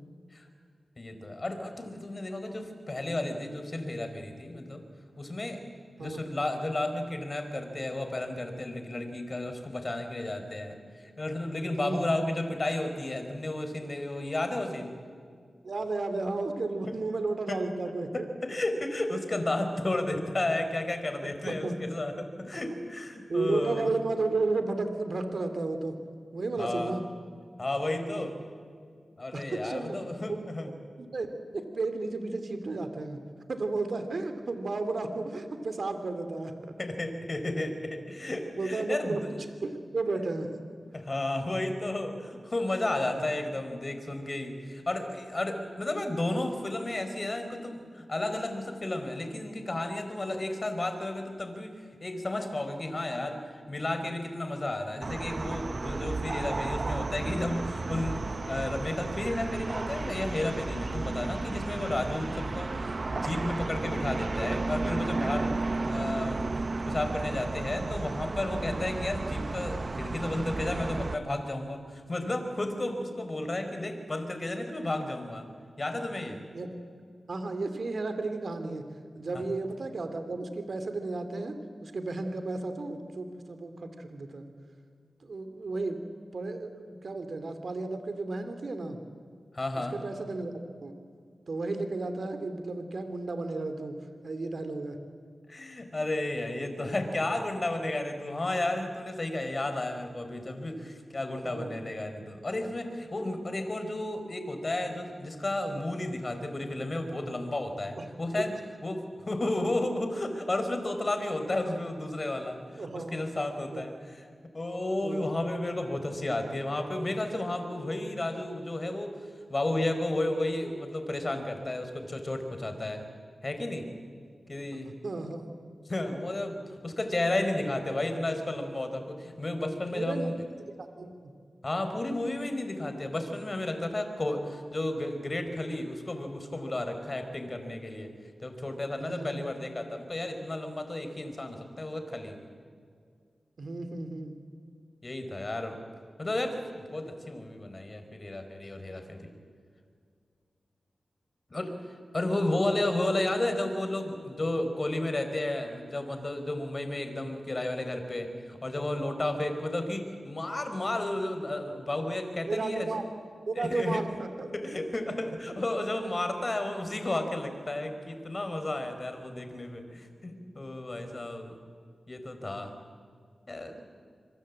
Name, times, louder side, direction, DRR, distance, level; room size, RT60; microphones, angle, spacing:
voice 1, 1.0-4.8 5.2-5.6 6.0-15.0 17.5-17.6 18.1-24.0 26.6-26.9 27.6-28.3 29.2-30.7 36.8-39.3 40.9-53.4 53.7-66.5 66.9-75.5 75.8-76.4 79.3-79.4 89.5-89.9 95.5-108.6 108.8-114.3 114.5-119.1 119.5-123.0 123.4-123.9 124.5-124.9 125.9-130.4 131.6-138.1 138.4-142.4 145.0-145.8 146.2-149.3 151.5-151.8 152.1-162.9 163.5-164.0 164.5-171.6 172.1-172.7 173.5-173.7, left 1 dB, 45° left, 7 dB, 4.9 m, -32 dB
voice 2, 11.8-12.1 15.6-18.3 21.4-21.7 22.5-22.7 23.3-26.0 26.3-27.0 28.1-28.3 29.3-30.0 31.0-33.2 33.5-36.7 38.6-39.2 39.6-40.6 43.1-43.2 76.5-76.8 77.3-78.8 79.1-84.5 85.2-86.0 86.3-89.0 89.7-90.9 91.5-94.0 94.2-95.0 101.4-101.8 108.0-108.1 112.8-113.2 113.7-113.8 115.0-115.3 124.8-125.5 129.9-130.3 130.8-131.3 139.0-139.5 143.6-144.3 162.4-163.0 163.5-164.5, right 3 dB, 70° right, 8 dB, 2.8 m, -33 dB
sound 1, 55.0-71.1, right 3 dB, 55° right, 1.2 m, -33 dB
26.5 x 23.5 x 8.6 m, 2.1 s
cardioid pair, 45°, 0 cm